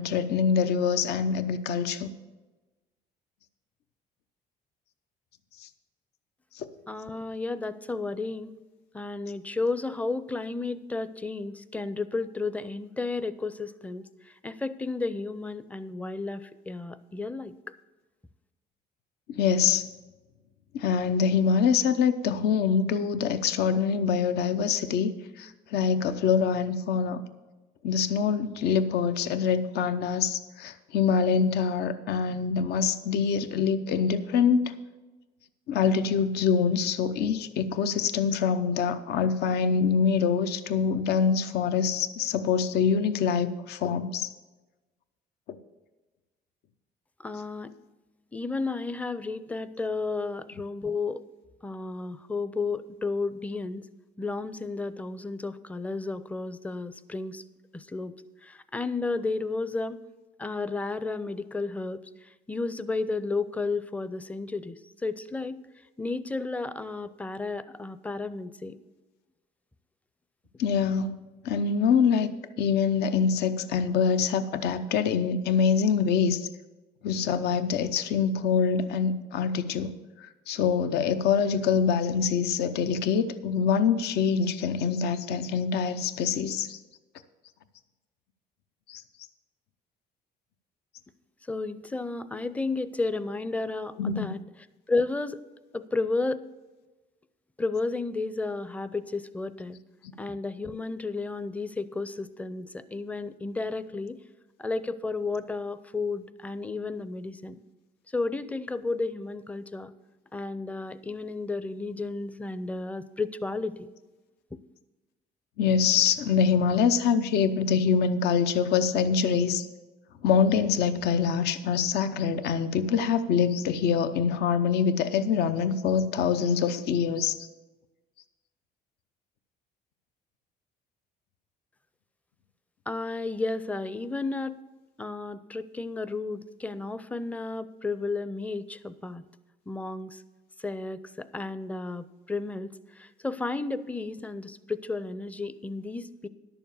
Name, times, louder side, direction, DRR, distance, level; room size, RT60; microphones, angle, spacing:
voice 1, 0.0-2.1 5.6-5.7 6.5-6.7 19.3-19.9 20.7-25.1 25.4-27.2 27.8-34.7 35.7-44.3 70.6-71.2 71.4-76.5 77.0-86.8 88.9-89.0 94.0-94.3 115.6-119.7 120.2-127.4, left 6 dB, 75° left, 11 dB, 0.7 m, -25 dB
voice 2, 6.9-8.5 8.9-17.5 47.2-47.7 48.3-51.2 51.6-53.9 54.2-57.4 57.7-60.0 60.4-65.6 66.0-68.8 91.5-94.4 94.9-95.4 95.7-96.4 97.6-99.8 100.2-104.2 104.6-107.6 108.1-109.9 110.3-113.9 132.9-134.6 135.0-139.3 139.7-140.2 140.6-146.3, left 3 dB, 10° left, 13 dB, 0.5 m, -32 dB
11.0 x 7.0 x 7.0 m, 1.2 s
cardioid pair, 110°, 17 cm